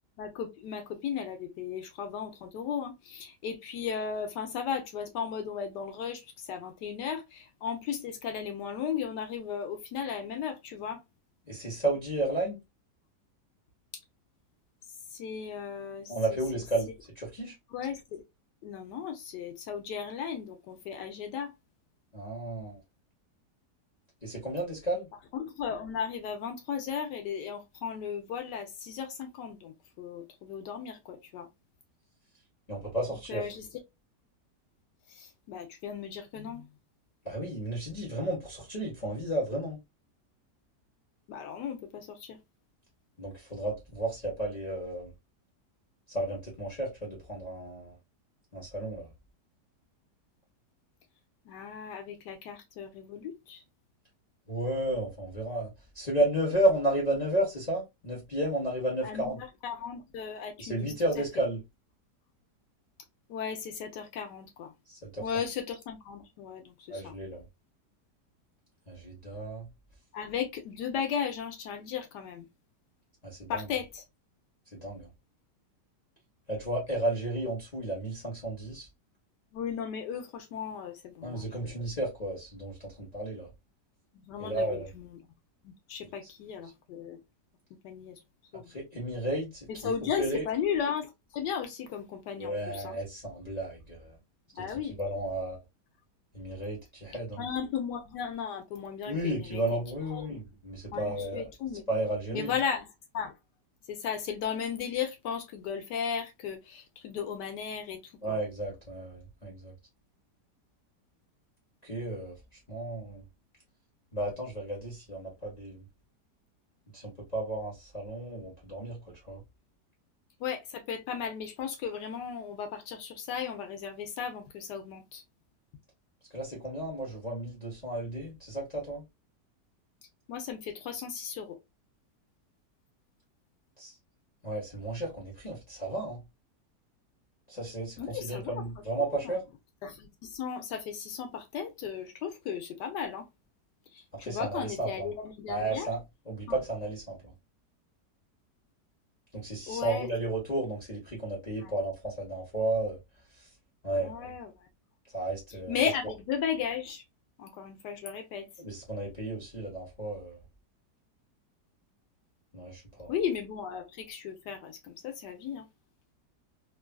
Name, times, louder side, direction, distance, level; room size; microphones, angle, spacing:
voice 1, 0.2-11.0 15.1-16.4 17.7-18.2 18.6-21.5 25.3-31.5 33.3-33.7 35.1-36.7 41.3-42.4 51.5-53.6 59.0-61.2 63.3-64.7 65.2-67.1 70.1-72.5 73.5-74.0 79.5-81.8 84.1-85.2 85.6-87.2 87.8-88.2 88.5-88.7 89.7-93.0 94.6-95.0 97.4-99.8 100.1-100.3 100.9-101.8 102.3-102.9 103.1-103.3 103.9-108.4 120.4-125.2 130.3-131.6 138.0-138.5 139.0-139.4 139.8-143.3 143.9-145.9 146.5-146.6 149.7-150.1 151.6-151.8 154.0-154.7 155.7-157.0 157.4-158.5 163.1-165.7, left 7 dB, 80° left, 1.2 m, -36 dB
voice 2, 11.5-12.6 16.1-16.9 17.2-17.5 22.1-22.8 24.2-25.1 32.7-33.5 37.2-39.8 43.2-45.1 46.1-48.0 48.5-49.1 54.5-55.7 55.9-59.4 60.6-61.6 64.9-65.3 66.9-67.4 68.9-69.7 73.2-73.7 74.7-75.1 76.5-78.9 81.2-83.5 84.4-84.9 88.7-89.9 90.2-90.4 92.4-94.2 94.5-94.6 95.0-95.6 96.3-97.4 99.1-101.5 101.9-102.5 108.2-109.7 111.8-112.4 112.7-113.2 114.1-115.8 116.9-119.0 119.3-119.4 126.3-129.0 133.8-134.0 134.4-136.2 137.5-139.4 144.2-145.1 145.5-146.0 146.3-147.3 149.3-153.0 153.4-153.5 153.8-154.3 155.1-155.8 158.6-160.4 162.5-163.1, right 1 dB, 30° left, 0.8 m, -33 dB
3.1 x 2.3 x 2.2 m
omnidirectional pair, 1.8 m